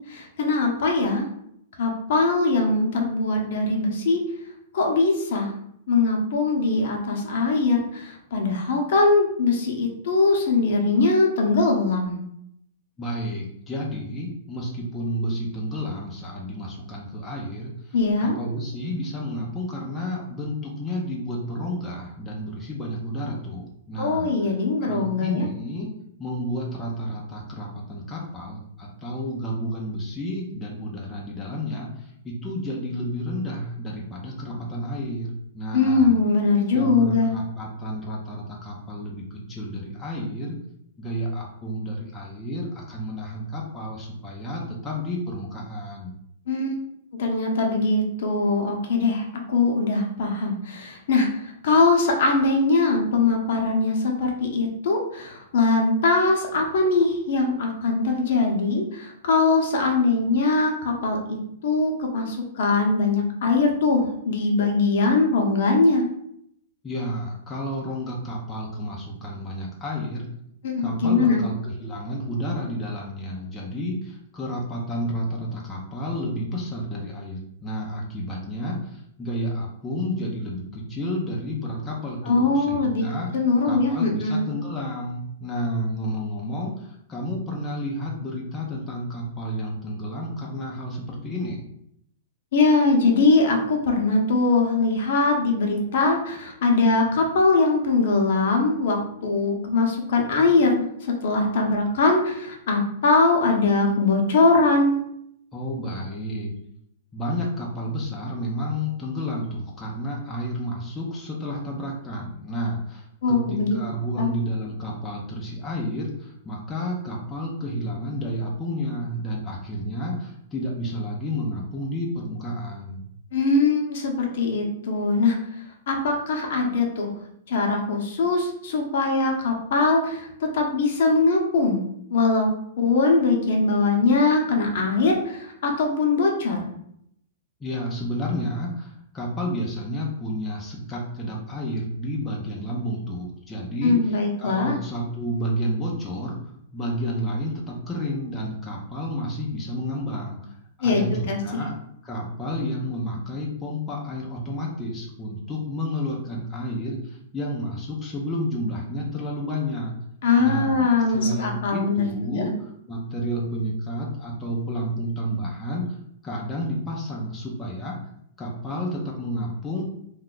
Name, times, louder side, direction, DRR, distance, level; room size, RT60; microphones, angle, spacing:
voice 1, 0.1-1.3 1.8-4.2 4.7-5.5 5.9-12.2 17.9-18.4 24.0-25.5 35.7-37.3 46.5-46.8 47.2-61.4 61.6-66.0 70.6-71.4 82.2-83.0 83.3-84.5 92.5-105.0 113.2-113.8 114.2-114.3 123.3-125.4 125.9-127.1 127.5-130.3 130.5-131.8 132.1-132.5 132.8-136.6 143.8-144.7 150.8-151.7 160.2-162.5, left 3 dB, 60° left, 2 dB, 0.7 m, -21 dB
voice 2, 13.0-18.0 18.2-24.5 24.8-25.9 26.2-36.2 36.7-40.6 41.0-46.1 66.8-70.3 70.8-83.3 83.6-91.6 105.5-106.5 107.1-123.1 137.6-146.4 146.7-150.4 150.8-151.7 152.0-159.9 160.4-166.0 166.2-168.0 168.4-169.8, equal, 10° left, -3 dB, 0.5 m, -30 dB
2.7 x 2.3 x 3.8 m, 0.72 s
hypercardioid pair, 165°, 0 cm